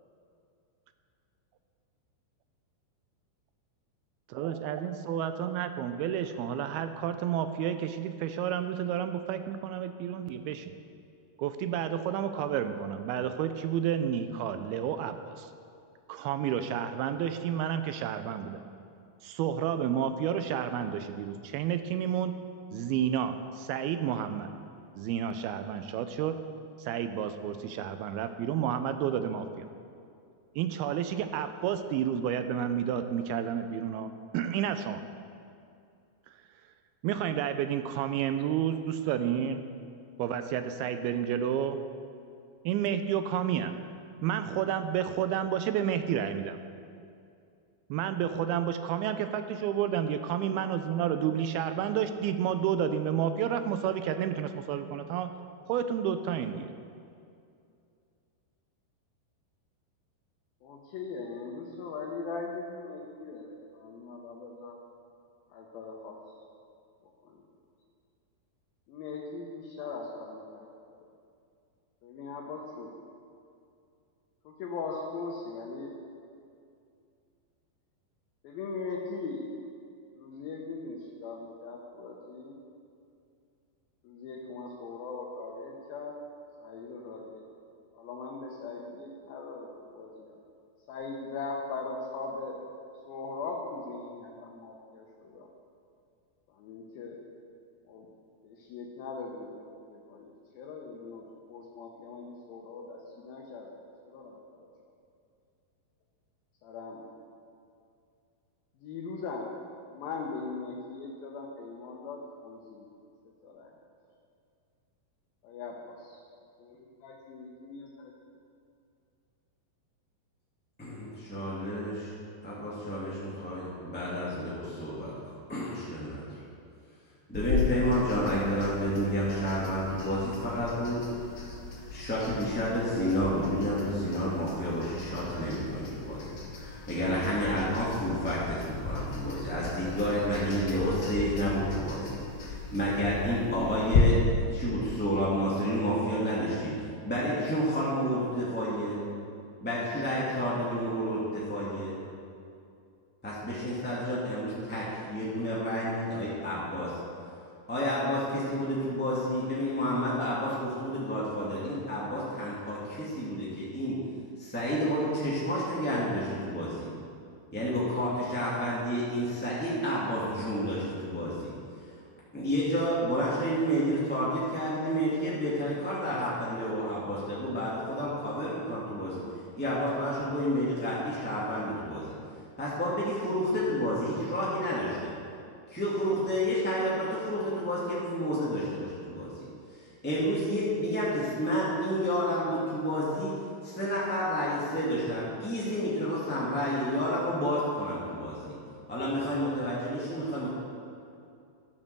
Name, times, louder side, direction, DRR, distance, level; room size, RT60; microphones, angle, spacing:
voice 1, 4.3-10.7 11.4-15.5 16.1-18.6 19.2-22.4 22.7-24.5 25.0-26.4 26.8-29.7 30.6-35.0 37.0-39.6 40.2-41.8 42.7-43.7 44.2-46.6 47.9-55.3 55.7-56.7, right 9 dB, 85° right, 10 dB, 2.4 m, -30 dB
voice 2, 60.6-64.8 65.5-66.2 67.0-67.4 68.9-71.0 72.0-72.9 74.4-75.9 78.4-79.5 80.2-82.6 84.0-86.2 86.6-87.6 87.9-90.4 90.9-92.6 93.1-95.5 96.5-97.2 97.9-98.1 98.4-103.7 104.0-104.7 106.6-107.0 108.8-109.6 109.9-112.9 113.4-113.7 115.4-116.1 116.6-118.1, left 4 dB, 75° left, -2 dB, 2.6 m, -40 dB
voice 3, 120.8-122.1 122.4-125.1 125.5-126.2 127.3-131.0 131.9-136.3 136.6-146.7 147.0-149.0 149.6-151.9 153.2-157.0 157.7-164.0 164.4-166.9 167.5-171.5 172.3-179.2 179.5-182.1 182.6-185.1 185.7-189.4 190.0-193.3 193.6-198.6 198.9-200.5, equal, 5° left, -8 dB, 1.0 m, -30 dB
sound 1, 127.3-144.0, left 5 dB, 55° left, 1.6 m, -36 dB
12.0 x 7.4 x 6.7 m, 2.5 s
omnidirectional pair, 4.5 m